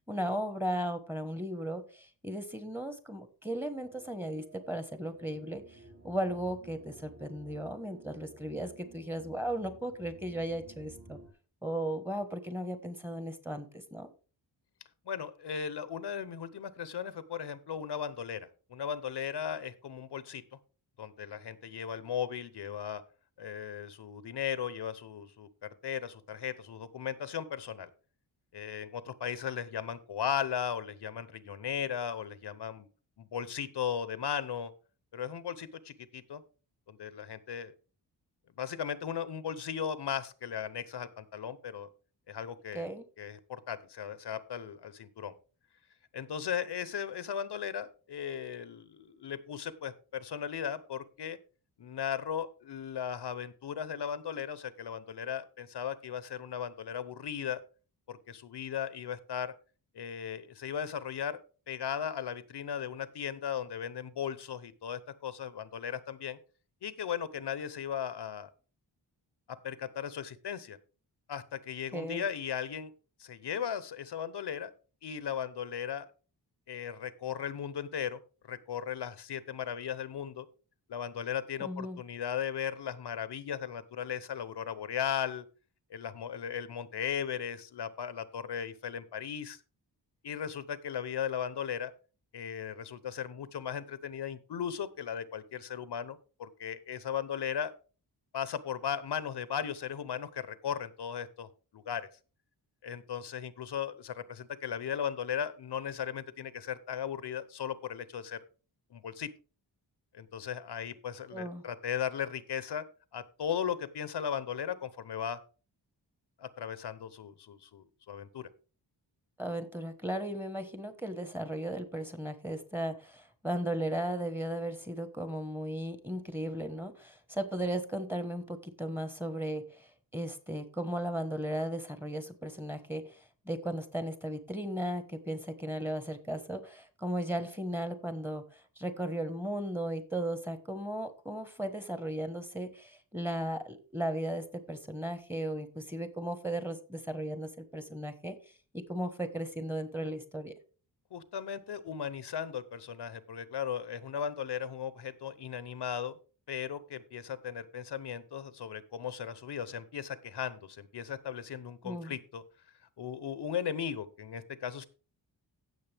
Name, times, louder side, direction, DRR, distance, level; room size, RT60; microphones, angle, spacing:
voice 1, 0.1-11.2 11.6-14.1 42.7-43.0 71.9-72.2 81.6-82.0 111.3-111.6 119.4-133.2 133.4-148.4 148.7-150.5 161.8-162.1, right 1 dB, 5° right, 9 dB, 1.3 m, -36 dB
sound 1, 3.8-11.3, right 2 dB, 60° right, 3.8 m, -54 dB
voice 2, 15.1-20.4 21.0-23.0 23.4-27.9 28.5-32.9 33.2-34.7 35.1-36.4 36.9-37.7 38.6-41.9 42.3-42.9 43.2-45.3 46.1-51.4 51.8-57.6 58.1-59.5 59.9-61.4 61.7-66.4 66.8-68.5 69.6-70.8 71.3-72.9 73.2-74.7 75.0-76.1 76.7-80.5 80.9-85.4 85.9-89.6 90.2-91.9 92.3-97.7 98.3-102.1 102.8-108.4 108.9-109.3 110.1-112.8 113.1-115.4 116.4-118.5 151.1-156.1 156.5-162.4 163.0-164.9, left 8 dB, 70° left, 15 dB, 0.9 m, -37 dB
15.5 x 6.6 x 3.4 m, 0.36 s
wide cardioid pair, 125°, 43 cm